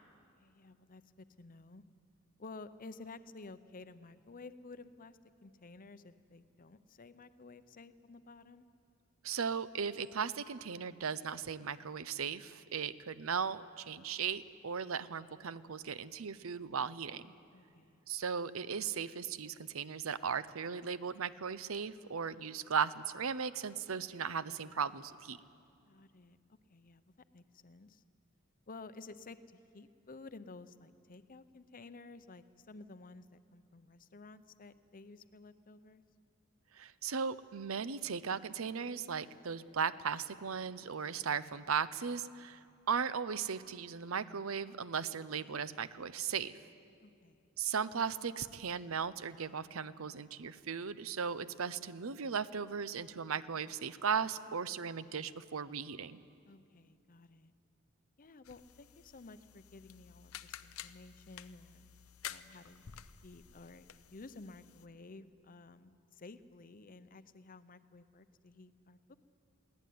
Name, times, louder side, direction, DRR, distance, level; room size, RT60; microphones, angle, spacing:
voice 1, 0.4-1.8 2.4-8.7 17.5-18.0 25.9-26.4 26.7-27.0 27.3-28.0 28.7-36.0 47.0-47.4 56.5-57.5 58.2-61.9 62.3-62.8 63.2-69.2, left 3 dB, 40° left, 13 dB, 0.8 m, -53 dB
voice 2, 9.2-17.3 18.1-25.4 36.7-42.6 42.9-46.6 47.6-56.2, right 6 dB, 75° right, 15 dB, 0.7 m, -37 dB
sound 1, 58.4-64.9, left 10 dB, 85° left, 0.7 m, -51 dB
22.0 x 17.0 x 9.4 m, 2.4 s
head